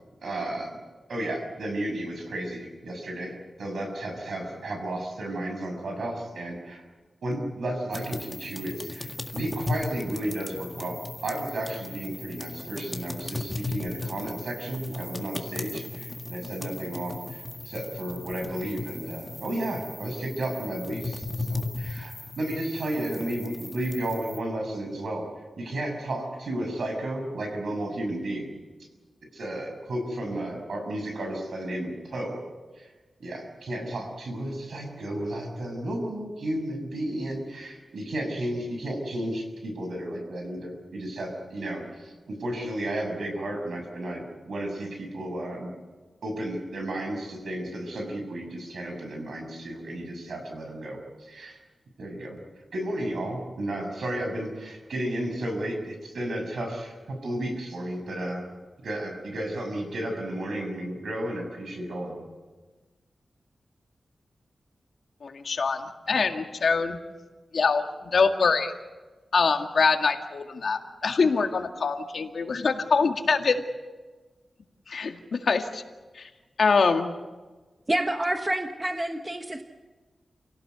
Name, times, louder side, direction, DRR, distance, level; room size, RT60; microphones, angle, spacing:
voice 1, 0.2-0.7 1.1-6.8 7.2-25.3 25.6-28.5 29.3-32.4 32.8-32.9 33.2-45.7 46.2-51.6 52.0-52.4 52.7-58.4 58.8-62.3, right 1 dB, 75° right, 4 dB, 6.7 m, -33 dB
sound 1, 7.9-24.4, left 2 dB, 15° left, 1.9 m, -37 dB
voice 2, 65.2-65.8 66.1-67.0 67.5-68.7 69.3-73.6 74.9-75.2 75.4-75.8 76.2-76.3 76.6-77.1, left 4 dB, 60° left, 5 dB, 2.1 m, -24 dB
voice 3, 77.9-79.6, right 1 dB, 15° right, 5 dB, 1.3 m, -28 dB
29.0 x 18.0 x 8.3 m, 1.3 s
wide cardioid pair, 170°, 0 cm